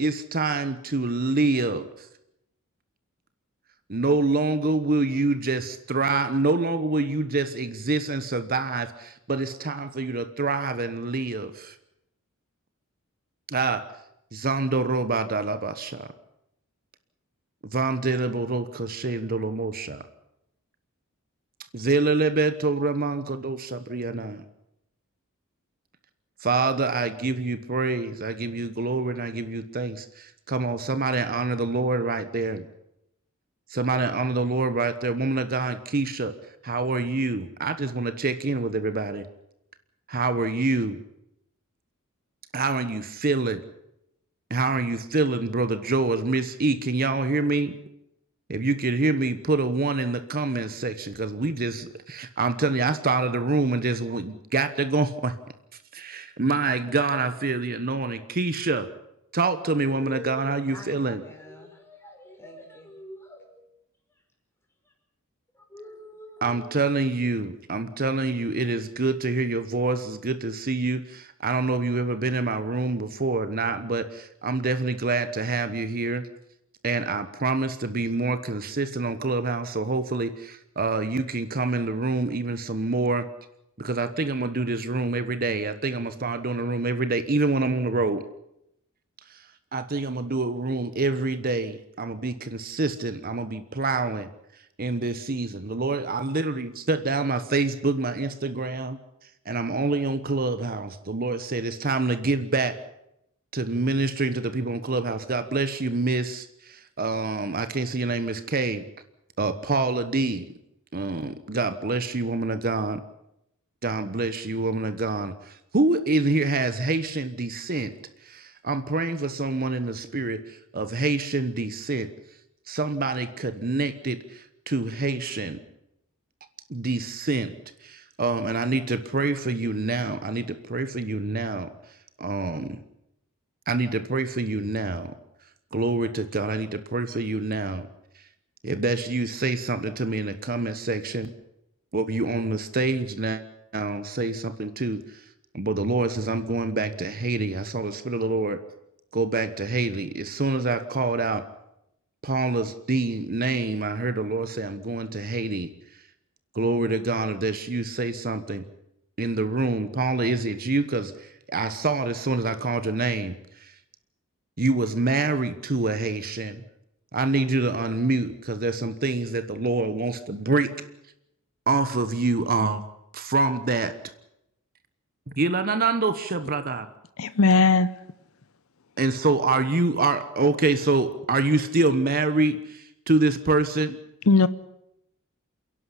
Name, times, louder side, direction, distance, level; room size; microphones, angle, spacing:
voice 1, 0.0-1.9 3.9-11.7 13.5-13.8 14.3-16.1 17.6-20.0 21.7-24.4 26.4-32.7 33.7-36.3 36.6-39.2 40.1-41.0 42.5-43.6 44.5-47.7 48.5-55.3 55.9-58.9 59.3-61.2 66.4-76.2 76.8-83.3 83.8-88.2 89.7-94.3 94.8-99.0 99.5-102.7 103.5-108.8 109.4-110.5 110.9-113.0 113.8-117.9 118.3-120.4 120.7-122.1 122.7-125.6 126.7-127.5 127.8-131.7 132.2-132.8 133.7-135.1 135.7-137.9 138.6-141.3 141.9-143.4 143.7-145.0 145.5-148.6 149.1-151.4 152.2-155.7 156.5-158.6 159.2-163.3 164.6-166.6 167.1-170.7 171.7-172.8 173.1-173.9 175.4-176.9 179.0-184.0, right 3 dB, 45° right, 1.2 m, -26 dB
voice 2, 59.9-63.7 64.8-64.9 65.5-66.7, left 1 dB, 10° left, 5.3 m, -44 dB
voice 3, 177.2-177.9 184.3-184.5, left 3 dB, 80° left, 0.8 m, -18 dB
28.5 x 11.5 x 9.9 m
head